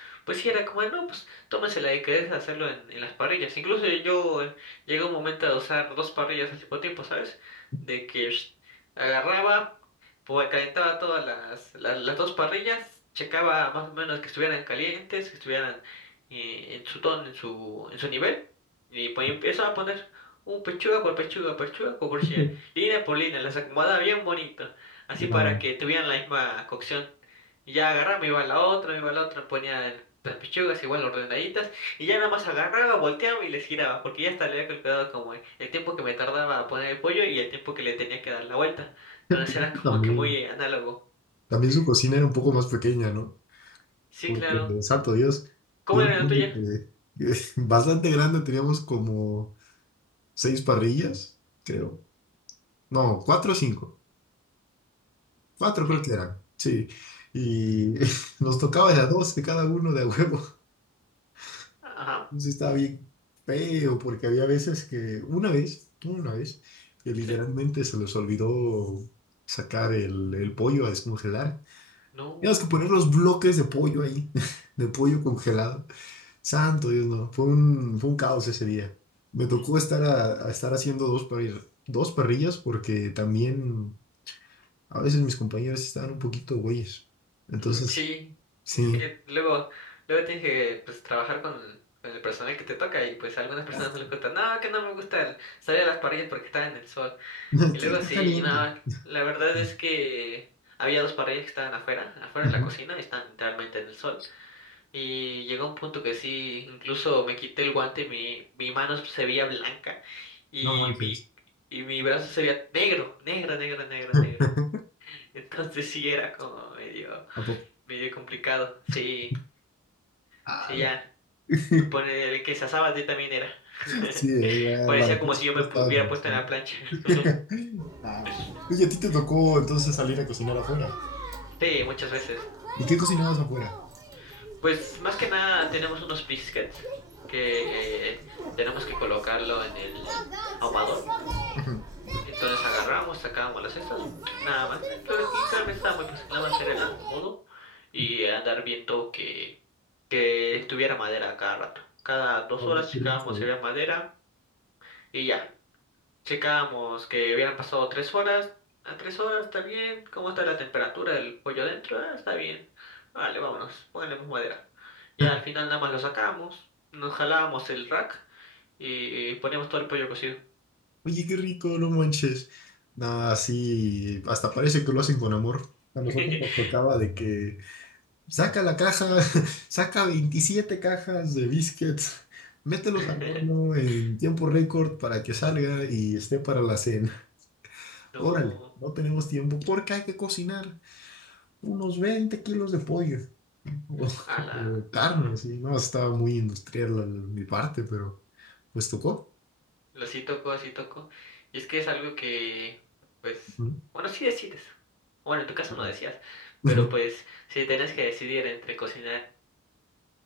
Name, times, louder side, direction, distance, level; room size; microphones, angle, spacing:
voice 1, 0.0-9.6 10.3-12.8 13.1-18.3 18.9-22.4 22.8-27.0 27.3-27.4 27.7-40.9 44.1-44.7 45.9-46.5 58.9-59.0 61.5-62.2 67.3-67.4 72.1-72.6 87.7-88.3 89.0-91.8 92.0-98.7 99.0-100.4 100.8-111.2 111.7-114.4 115.1-115.2 115.5-117.6 117.9-119.3 120.7-121.0 121.9-127.3 128.2-128.5 131.6-132.5 134.2-136.9 137.3-140.2 140.6-141.1 142.2-144.0 144.4-149.5 150.1-151.7 152.0-154.0 154.8-155.5 156.2-158.4 158.8-166.6 166.9-170.3 176.1-176.7 182.9-183.4 183.9-184.0 188.1-188.6 194.3-195.3 199.9-200.8 201.1-202.7 203.2-203.5 203.9-204.7 205.3-209.2, left 2 dB, 75° left, 1.3 m, -29 dB
voice 2, 25.2-25.6 39.3-40.3 41.5-43.3 43.7-43.8 44.3-45.4 45.9-46.8 47.2-49.5 50.4-51.3 51.7-52.0 52.9-53.8 55.6-60.5 61.4-61.6 62.3-63.0 63.5-65.8 66.0-69.1 69.5-71.8 72.4-78.9 79.3-81.6 81.9-83.9 84.9-87.0 87.5-88.0 88.7-89.0 93.7-93.8 97.5-99.0 99.6-99.7 102.4-102.7 110.6-111.2 114.1-114.8 117.4-117.6 118.9-119.0 120.5-120.9 121.5-121.9 123.8-126.4 126.9-128.3 128.7-130.9 132.8-133.7 141.6-141.8 152.6-153.5 165.2-165.3 171.0-172.6 173.0-175.6 175.9-177.9 178.3-187.2 187.7-188.6 188.8-191.3 191.6-193.2 193.6-198.1 198.4-199.2 203.6-203.8 206.6-206.9, left 2 dB, 45° left, 0.5 m, -26 dB
sound 1, 127.8-147.2, right 3 dB, 15° right, 0.5 m, -36 dB
4.8 x 3.0 x 3.4 m
head